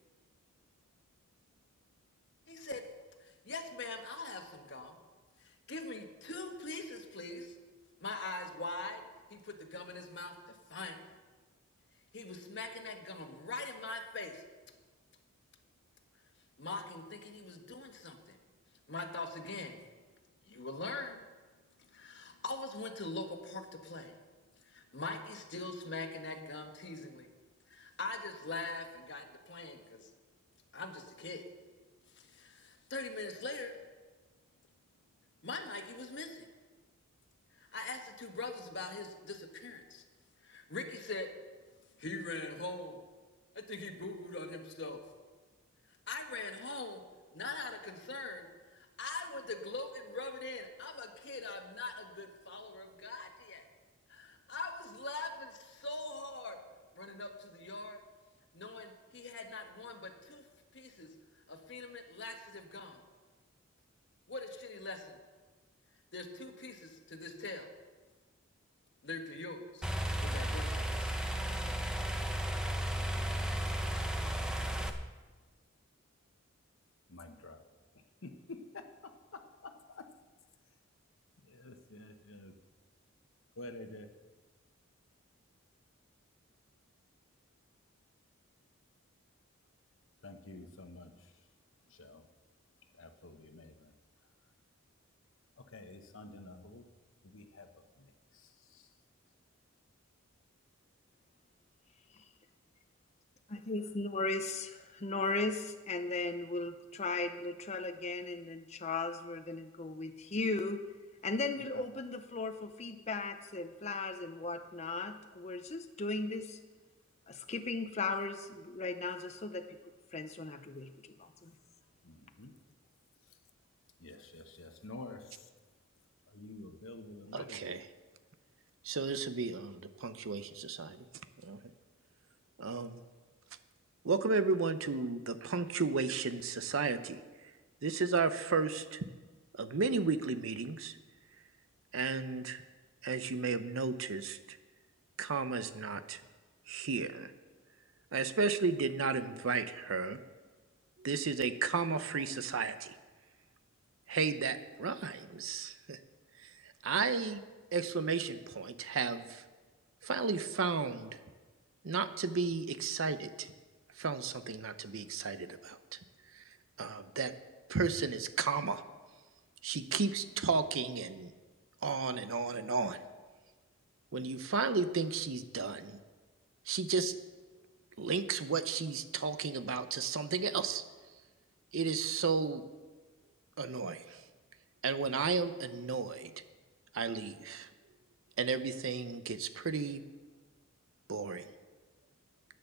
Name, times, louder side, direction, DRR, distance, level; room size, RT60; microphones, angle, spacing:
voice 1, 2.5-2.8 3.2-5.0 5.4-7.5 8.0-11.0 12.1-14.4 16.6-18.4 18.9-19.8 20.5-21.2 21.9-24.2 24.6-27.3 27.7-30.1 30.7-31.4 32.1-33.8 35.4-36.5 37.6-40.0 40.4-41.3 42.0-43.0 43.5-45.0 46.1-47.0 47.3-48.5 48.7-53.7 54.1-56.6 56.9-58.0 58.5-60.5 60.7-61.1 61.5-63.0 64.3-65.2 66.1-67.7 69.0-69.9 70.2-71.1, left 3 dB, 55° left, 5 dB, 1.3 m, -42 dB
sound 1, 69.8-74.9, right 1 dB, 5° right, 0.7 m, -34 dB
voice 2, 77.1-77.6 78.2-78.8 79.3-80.1 81.5-82.5 83.6-84.1 90.2-91.1 91.9-92.2 93.0-93.9 95.6-96.8 97.2-97.7 98.0-98.1 98.3-98.8 122.0-122.5 124.0-125.5 126.3-127.6, left 2 dB, 75° left, 7 dB, 1.1 m, -49 dB
voice 3, 103.5-104.7 105.0-110.8 111.2-116.6 117.3-119.8 120.1-120.9 121.2-121.5, left 3 dB, 30° left, 7 dB, 0.6 m, -37 dB
voice 4, 127.3-127.9 128.8-131.0 131.4-131.6 132.6-133.0 134.0-137.2 137.8-139.1 139.5-141.0 141.9-142.6 143.0-144.6 145.2-146.2 146.7-147.3 148.1-150.2 151.0-153.0 154.1-156.0 156.4-157.4 157.7-159.4 160.0-161.2 161.8-163.5 164.0-165.8 166.3-166.4 166.8-167.3 167.7-168.8 169.6-171.3 171.8-173.0 174.1-176.0 176.7-177.1 178.0-180.8 181.7-182.6 183.6-184.2 184.8-186.3 186.9-187.7 188.4-190.0 191.1-191.5, right 4 dB, 75° right, 12 dB, 0.7 m, -33 dB
10.5 x 9.4 x 7.0 m, 1.3 s
head